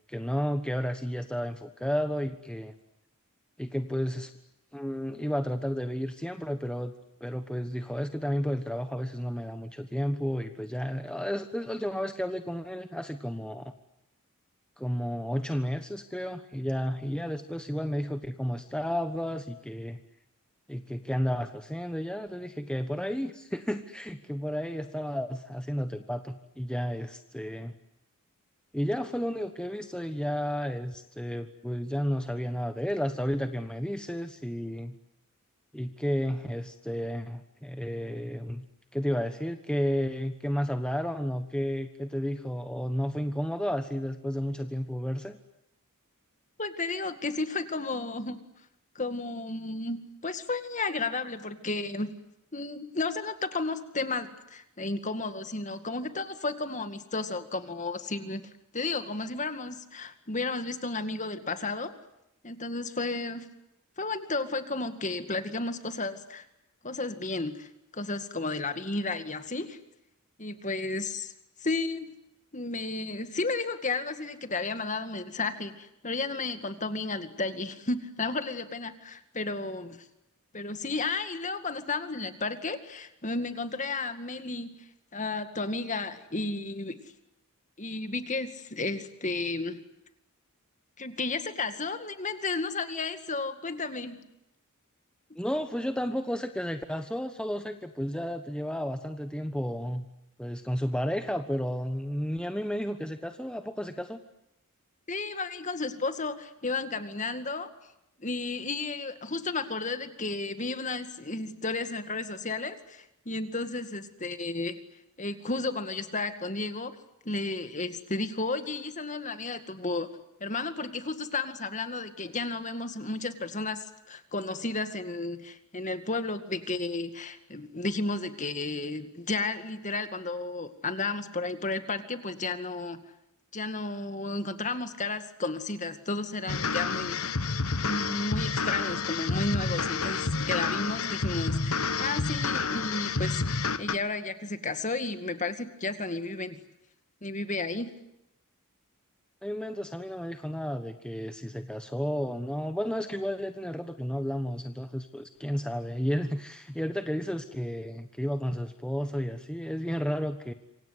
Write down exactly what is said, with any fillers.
que no, que ahora sí ya estaba enfocado y que, y que pues mm, iba a tratar de ir siempre, pero, pero pues dijo, es que también por el trabajo a veces no me da mucho tiempo y pues ya, es, es la última vez que hablé con él hace como, como ocho meses creo, y ya, y ya después igual me dijo que cómo estabas y que, y que qué andabas haciendo, y ya le dije que por ahí, que por ahí estabas haciéndote pato, y ya este... Y ya fue lo único que he visto y ya, este, pues ya no sabía nada de él hasta ahorita que me dices y, y que, este, eh, ¿qué te iba a decir? ¿Qué, qué más hablaron o qué, qué te dijo? ¿O no fue incómodo así después de mucho tiempo verse? Pues te digo que sí fue como, como, pues fue agradable porque mm, no, o sea, no tocamos temas incómodos, sino como que todo fue como amistoso, como si, te digo, como si fuéramos, hubiéramos visto un amigo del pasado. Entonces fue, fue bonito, fue como que platicamos cosas, cosas bien, cosas como de la vida y así. Y pues sí, me, sí me dijo que algo así de que te había mandado un mensaje, pero ya no me contó bien a detalle. A lo mejor le dio pena, pero, pero sí. Ah, y luego cuando estábamos en el parque, me, me encontré a Meli, a tu amiga, y, y vi que es, este, que, que ya se casó. No inventes, no sabía eso. Cuéntame. No, pues yo tampoco sé que se casó, solo sé que pues ya te llevaba bastante tiempo pues con su pareja, pero ni a mí me dijo que se casó, ¿a poco se casó? Sí, iba bien con su esposo, iban caminando y, y justo me acordé de que vi unas historias en redes sociales y entonces, este, eh, justo cuando yo estaba con Diego, le, este, dijo, oye, ¿y esa no es la amiga de tu hermano? Porque justo estábamos hablando de que ya no vemos muchas personas conocidas en, en el pueblo, de que eh, dijimos de que ya literal cuando andábamos por ahí por el parque, pues ya no, ya no encontramos caras conocidas, todos eran ya muy, muy extraños, como muy nuevos, entonces que la vimos dijimos, ah sí, y pues ella ahora ya que se casó y me parece que ya hasta ni viven, ni vive ahí. No inventes, a mí no me dijo nada de que si se casó o no. Bueno, es que igual ya tiene rato que no hablamos, entonces pues quién sabe. Y, él- y ahorita que dices que, que iba con su esposo y así, es bien raro que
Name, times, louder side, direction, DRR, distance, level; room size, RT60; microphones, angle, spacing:
voice 1, 0.1-2.7 3.6-4.3 4.7-6.9 7.2-13.7 14.8-20.0 20.7-27.7 28.7-34.9 35.7-38.6 38.9-45.4 95.3-100.1 100.4-104.2 149.4-160.5, equal, 5° left, 7 dB, 1.2 m, -32 dB
voice 2, 46.6-48.4 49.0-52.1 52.5-58.4 58.7-61.9 62.4-63.5 64.0-66.5 66.8-69.8 70.4-71.3 71.6-72.1 72.5-80.1 80.5-84.8 85.1-87.0 87.8-89.8 91.0-94.2 95.3-95.4 105.1-107.7 108.2-114.8 115.2-117.0 117.2-120.1 120.4-133.0 133.5-137.3 137.8-146.6 147.2-148.0, left 3 dB, 35° left, 9 dB, 2.1 m, -33 dB
sound 1, 136.5-144.0, left 4 dB, 75° left, 1.4 m, -29 dB
27.5 x 25.0 x 8.2 m, 0.85 s
head